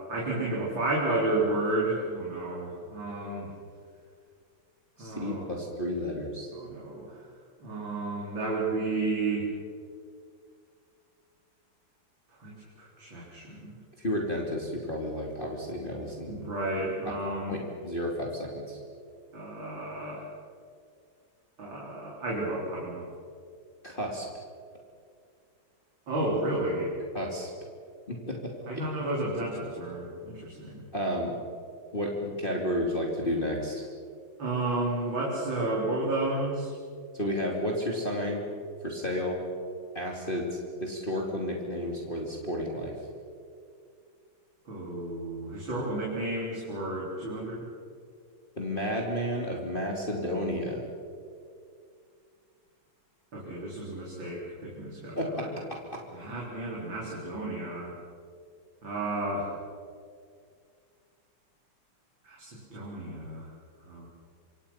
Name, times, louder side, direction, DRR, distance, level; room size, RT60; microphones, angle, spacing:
voice 1, 0.1-3.5 5.0-5.6 6.5-7.2 7.6-9.5 12.4-12.5 12.8-13.8 16.3-17.6 19.3-20.3 21.6-23.1 26.1-26.9 28.7-30.8 34.4-36.7 44.6-47.7 53.3-55.5 56.1-57.9 58.8-59.5 62.2-63.5 63.9-64.1, right 2 dB, 70° right, -5 dB, 4.9 m, -32 dB
voice 2, 5.0-6.5 14.0-16.4 17.1-17.2 17.5-18.8 23.8-24.3 27.1-27.5 28.3-28.4 30.9-31.4 31.9-33.9 37.1-38.5 38.8-39.4 39.9-42.9 48.6-50.8 55.2-55.5, left 1 dB, 25° left, -1 dB, 2.9 m, -31 dB
26.5 x 25.5 x 5.8 m, 2.3 s
omnidirectional pair, 2.2 m